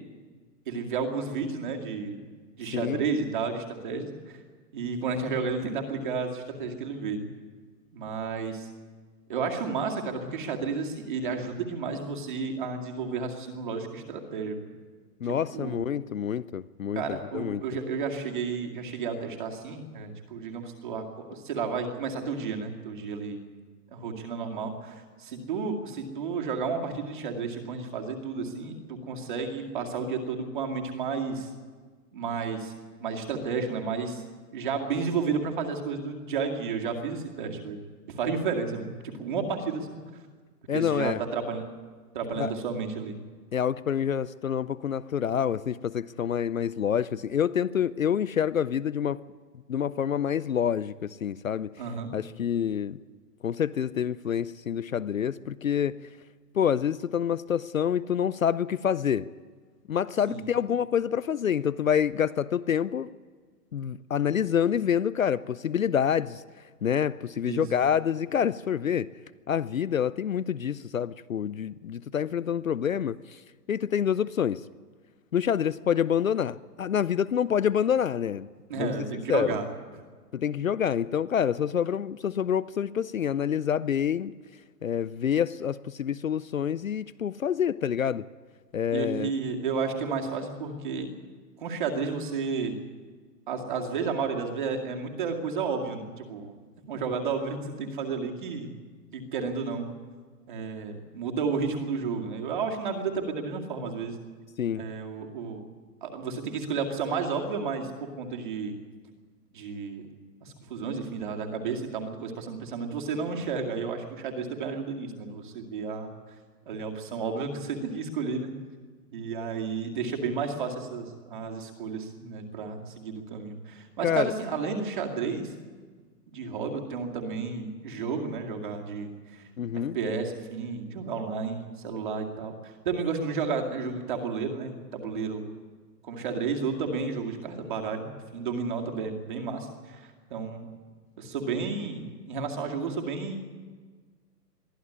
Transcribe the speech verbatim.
ele vê alguns vídeos, né, de, de xadrez e tal, de estratégia, e quando a gente joga ele tenta aplicar as estratégias que ele vê. Mas eu acho massa, cara, porque xadrez, assim, ele ajuda demais você a desenvolver raciocínio lógico e estratégia. Nossa, Tipo, muito, muito, muito, cara, ajuda eu, eu muito. já, eu já cheguei, já cheguei a testar assim, né, tipo, digamos que tu, aco- sei lá, vai começar teu dia, né? Teu dia ali, a rotina normal. Se tu, se tu jogar uma partida de xadrez, tipo, antes de fazer tudo assim, tu consegue passar o dia todo com a mente mais, mais, mais estratégica, né? Mais já bem desenvolvida para fazer as coisas do dia a dia. Eu já fiz esse teste, velho. E faz diferença, velho. Tipo, uma partida só. Porque É, isso não, já tá é. atrapalhando, atrapalhando a sua mente ali. É algo que pra mim já se tornou um pouco natural, assim, tipo, essa questão mais, mais lógica, assim. Eu tento, eu enxergo a vida de uma, de uma forma mais lógica, assim, sabe? Aham. Acho que com certeza teve influência, assim, do xadrez, porque, pô, às vezes tu tá numa situação e tu não sabe o que fazer, mas tu sabe que tem Sim. alguma coisa pra fazer, então tu vai gastar teu tempo analisando e vendo, cara, possibilidades, né, possíveis Isso. jogadas, e, cara, se for ver, a vida, ela tem muito disso, sabe, tipo, de, de tu tá enfrentando um problema, e aí tu tem duas opções. No xadrez tu pode abandonar, Ah, na vida tu não pode abandonar, né, vamos ser É, tem que sinceros. jogar. Tu tem que jogar, então, cara, só sobrou, só sobrou a opção, tipo assim, analisar bem, é, ver as, as possíveis soluções e, tipo, fazer, tá ligado? E, e eu acho que é mais fácil porque com xadrez você, às, às vezes, a maioria das vezes, é, é muita coisa óbvia, né? Tipo, uma jogada óbvia que você tem que fazer ali que, que querendo ou não, é, muda o ritmo do jogo, né? Eu acho que na vida também da mesma forma, às vezes. Sim, É, o, o- a- você tem que escolher a opção mais óbvia, mas por conta de, de as confusões, enfim, da, da cabeça e tal, muita coisa passando no pensamento, você não enxerga. E eu acho que o xadrez também ajuda nisso, né? Você vê a, ali a opção óbvia que você tem que escolher, né? E aí deixa bem mais fácil essas, as escolhas, né, para seguir do caminho. Mas, cara, assim, cara, além do xadrez, de hobby, eu tenho também jogo, né? Jogar de uhum. F P S, enfim, jogar online, celular e tal. Também gosto muito de jogar jogo de tabuleiro, né? Tabuleiro como xadrez, ou também jogo de carta baralho, enfim, dominó também é bem massa. Então, eu sou bem, em relação ao jogo, eu sou bem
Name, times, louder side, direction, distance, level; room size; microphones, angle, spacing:
voice 1, 0.7-2.2 2.6-4.1 4.7-7.3 7.9-8.7 9.3-14.7 15.2-15.8 17.0-23.4 23.9-31.5 32.1-32.7 33.0-34.2 34.5-37.8 38.1-40.0 40.7-41.6 42.1-43.2 51.8-52.1 60.3-60.4 67.5-67.6 78.7-79.6 88.9-91.1 91.6-92.7 93.5-96.6 96.9-98.7 99.1-99.9 100.5-104.2 104.8-105.6 106.0-108.8 109.5-110.0 110.4-116.1 116.7-118.5 119.1-125.5 126.3-129.4 129.9-135.4 136.0-140.7 141.2-143.4, right 5 dB, 30° right, 2.3 m, -32 dB
voice 2, 15.2-17.6 40.7-41.2 42.4-42.5 43.5-49.2 49.7-51.7 52.1-53.0 53.4-56.0 56.5-59.3 59.9-63.1 63.7-66.4 66.8-69.1 69.5-73.4 73.7-74.6 75.3-78.5 78.7-78.9 79.3-79.6 80.3-84.3 84.8-88.3 88.7-89.3 104.6-104.9 124.0-124.3 129.6-130.0, left 8 dB, 55° left, 0.6 m, -27 dB
23.0 x 14.0 x 9.8 m
hypercardioid pair, 175°, 48 cm